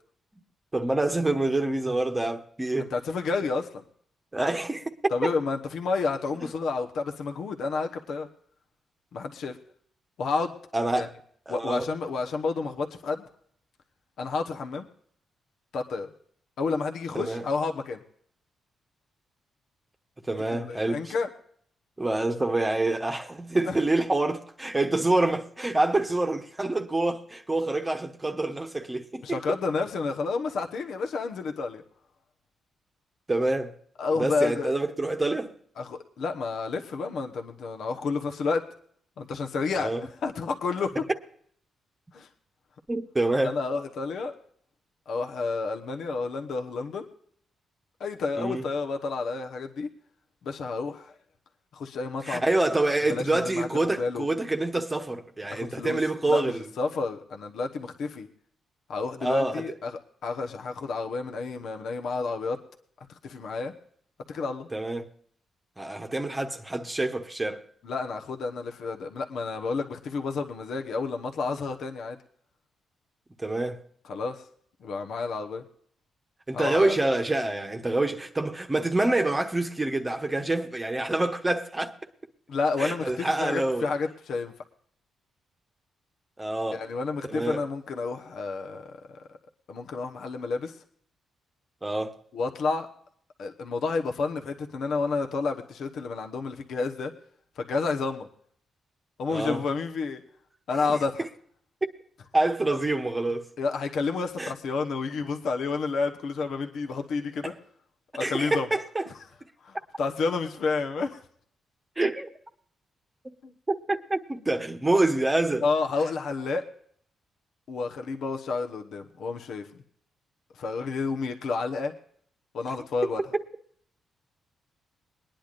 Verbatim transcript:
طب ما انا اسافر من غير فيزا برضه يا عم، في انت ايه؟ هتسافر جري اصلا. طب إيه، ما انت في ميه هتعوم بسرعه وبتاع، بس مجهود. انا هركب طياره، ما حدش شايف، وهقعد انا يعني و- وعشان اه وعشان برضه ما اخبطش في حد، انا هقعد في الحمام بتاع الطياره. اول لما حد يجي يخش تمام، اروح اقعد مكانه. تمام، حلو. انكر. بس طب يعني ليه الحوار ده؟ انت صور م... عندك صور، عندك قوة قوة خارقة عشان تقدر نفسك ليه؟ مش هقدر نفسي، انا خلاص هم ساعتين يا باشا هنزل ايطاليا. اروح تمام، بس يعني انت بقى قدامك تروح ايطاليا؟ أخ... لا ما الف بقى، ما انت ما انت هنروح كله في نفس الوقت، ما انت عشان سريع اه هتروح كله. تمام. انا هروح ايطاليا، اروح آه، المانيا او هولندا او لندن. اي طياره، اول مم. طياره بقى طالعه على اي الحاجات دي. باشا هروح اخش اي مطعم ايوه، طب انت ببلاش من غير ما دلوقتي حد ياخد قوتك باله. قوتك ان انت السفر، يعني اخد انت هتعمل ايه فلوس، بالقوة لا مش غير؟ السفر، انا دلوقتي مختفي. هروح اه هت... دلوقتي أخ... هاخ- هاخد عربيه من اي من اي معرض عربيات، هتختفي معايا، هتكل على الله. تمام، ه- هتعمل حادثة محدش شايفك في الشارع. لا انا هاخدها انا اللي في، لا ما انا بقول لك بختفي وبظهر بمزاجي، اول لما اطلع اظهر تاني عادي. تمام. خلاص يبقى معايا العربيه. انت غاوي اروح. شقة شقة يعني، انت غاوي شقة. طب ما تتمنى يبقى معاك فلوس كتير جدا، على فكرة انا شايف يعني احلامك كلها تتحقق. لا وانا مختفي في هتتحقق حاجات في لو حاجات مش هينفع. يعني اه وانا مختفي انا تمام. ممكن اروح آه، ممكن اروح محل ملابس اه واطلع. الموضوع هيبقى فن في حته ان انا وانا طالع بالتيشيرت اللي من عندهم اللي فيه الجهاز ده، فالجهاز هيزمر، هم مش هيبقوا اه فاهمين في ايه، انا هقعد اضحك. عايز رزيم وخلاص. يا- هيكلموا يا اسطى بتاع صيانه ويجي يبص عليه، وانا اللي قاعد كل شويه بمد ايدي بحط ايدي كده اخليه يزمر. بتاع صيانه مش فاهم. انت مؤذي يا اذى. اه هروح لحلاق واخليه يبوظ شعري اللي قدام وهو مش شايفني، فالراجل يقوم ياكله علقه وانا اقعد اتفرج واضحك.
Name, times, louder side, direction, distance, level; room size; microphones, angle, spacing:
voice 1, 0.7-2.9 4.3-5.3 6.4-6.5 10.7-11.1 11.5-11.9 17.1-17.4 20.3-21.1 22.0-29.3 33.3-33.7 34.1-35.5 39.7-40.0 42.9-43.6 48.4-48.6 52.3-56.6 59.2-59.6 64.7-65.1 65.8-67.6 73.4-73.8 76.5-81.9 82.8-83.9 86.4-86.8 87.3-87.6 91.8-92.2 99.3-99.6 100.8-101.0 102.3-103.5 104.4-104.5 107.4-107.5 108.2-109.0 112.0-112.3 113.7-115.6 122.7-122.8 123.3-123.4, right 2 dB, 15° right, 1.1 m, -27 dB
voice 2, 2.8-3.8 5.1-8.3 9.1-9.6 10.2-10.5 10.9-11.1 11.5-13.2 14.2-14.9 15.7-16.1 16.6-18.0 20.6-21.3 23.7-23.8 29.2-31.8 34.0-34.7 35.8-38.6 39.2-40.9 42.1-42.3 43.4-44.4 45.1-47.1 48.0-49.9 50.4-51.2 51.7-52.5 53.1-53.7 54.0-54.3 55.5-56.0 56.3-58.3 58.9-62.6 63.2-63.7 64.3-64.7 67.8-72.2 74.1-74.4 74.8-75.6 76.5-77.0 82.5-84.5 86.7-89.4 89.7-90.8 92.3-92.9 93.4-97.1 97.6-98.3 99.2-100.2 100.7-101.2 103.6-107.5 108.1-108.7 109.6-111.2 113.4-113.5 115.6-116.6 117.7-119.7 120.5-121.9 122.5-123.2, left 4 dB, 70° left, 1.1 m, -30 dB
22.5 x 10.0 x 2.5 m
cardioid pair, 110°, 0 cm